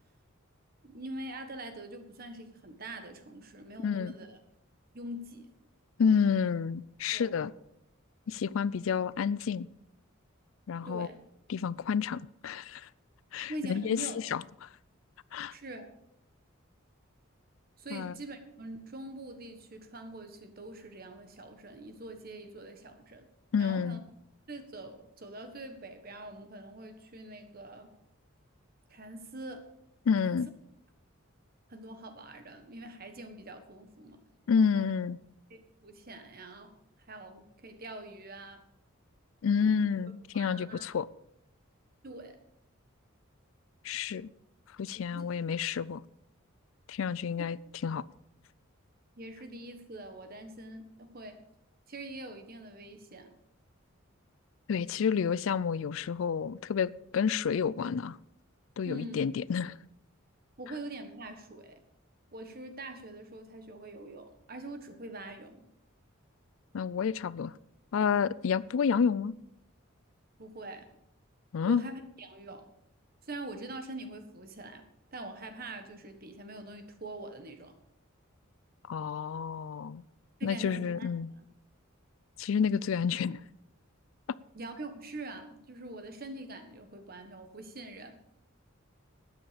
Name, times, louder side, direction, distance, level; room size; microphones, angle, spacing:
voice 1, 0.8-4.4 4.9-5.5 7.1-7.3 10.8-11.2 13.5-14.2 15.5-15.9 17.8-23.3 23.6-24.0 24.5-27.9 28.9-29.7 30.2-30.4 31.7-34.2 34.7-34.9 35.5-36.8 37.1-38.6 39.5-39.9 40.3-40.9 42.0-42.4 45.0-45.2 49.2-51.4 51.9-53.3 58.8-59.2 60.6-61.8 62.3-65.6 70.4-70.8 71.6-72.7 73.2-74.8 75.1-77.7 80.4-81.1 84.5-88.2, right 2 dB, 45° right, 1.4 m, -44 dB
voice 2, 6.0-7.5 8.3-9.7 10.7-11.1 11.5-12.9 13.3-14.7 15.3-15.5 17.9-18.1 23.5-24.0 30.1-30.5 34.5-35.2 39.4-41.1 43.8-44.3 44.8-46.0 46.9-47.6 47.8-48.0 54.7-58.2 58.8-59.8 66.7-67.5 67.9-69.3 71.5-71.8 78.9-80.0 80.4-81.3 82.4-83.4 84.3-84.4, left 6 dB, 70° left, 0.4 m, -29 dB
13.0 x 9.4 x 5.1 m
head